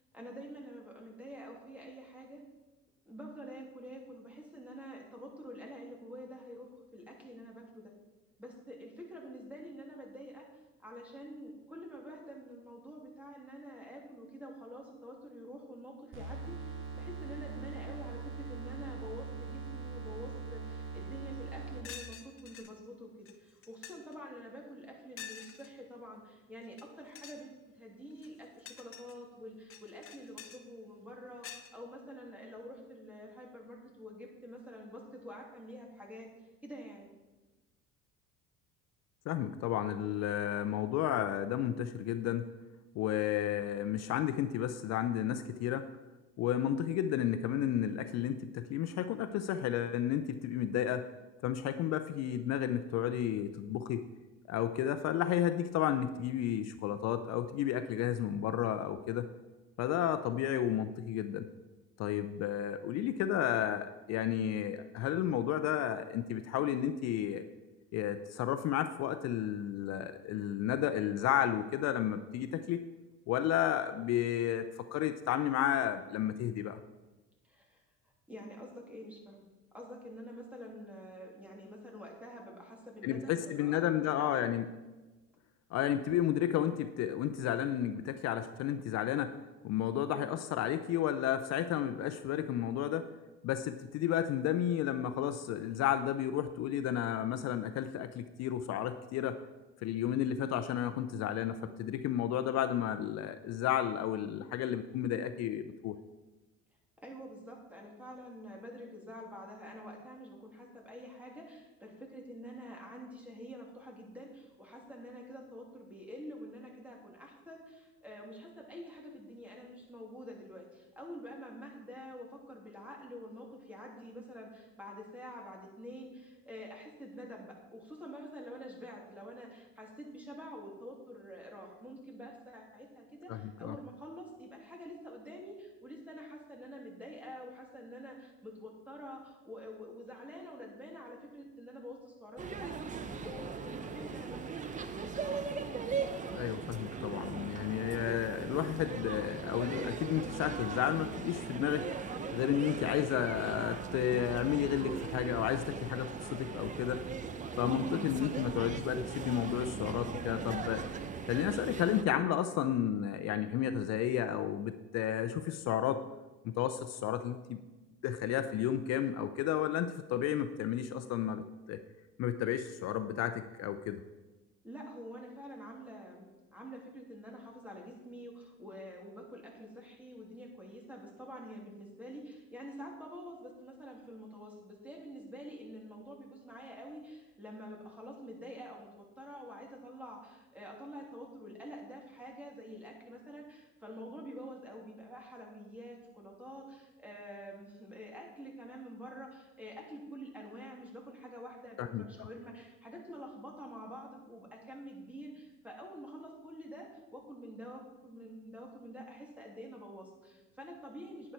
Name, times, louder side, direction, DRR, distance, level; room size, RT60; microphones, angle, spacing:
voice 1, 0.1-2.4 3.1-7.9 8.4-10.5 10.8-37.1 77.4-77.8 78.3-79.5 79.7-84.4 107.0-145.0 174.6-211.3, equal, 5° right, -1 dB, 3.0 m, -48 dB
sound 1, 16.1-22.0, right 4 dB, 45° right, 2.4 m, -41 dB
sound 2, 21.3-21.4 21.8-22.7 23.2-23.3 23.6-24.1 25.2-25.7 26.6-26.8 27.1-27.4 28.1-29.1 29.7-30.6 31.4-31.7, left 9 dB, 45° left, 1.1 m, -48 dB
voice 2, 39.3-42.5 43.0-45.9 46.4-51.0 51.4-54.0 54.5-59.3 59.8-61.5 62.0-67.4 67.9-72.8 73.3-76.8 83.0-84.7 85.7-89.4 89.6-93.1 93.4-99.4 99.8-106.0 133.3-133.7 146.3-151.9 152.3-157.0 157.6-160.8 161.3-166.0 166.4-167.6 168.0-171.8 172.2-174.0 201.8-202.0, left 11 dB, 60° left, 10 dB, 0.6 m, -32 dB
sound 3, 142.4-162.0, right 5 dB, 25° right, 0.7 m, -39 dB
11.0 x 9.6 x 4.5 m, 1.1 s
cardioid pair, 110°, 29 cm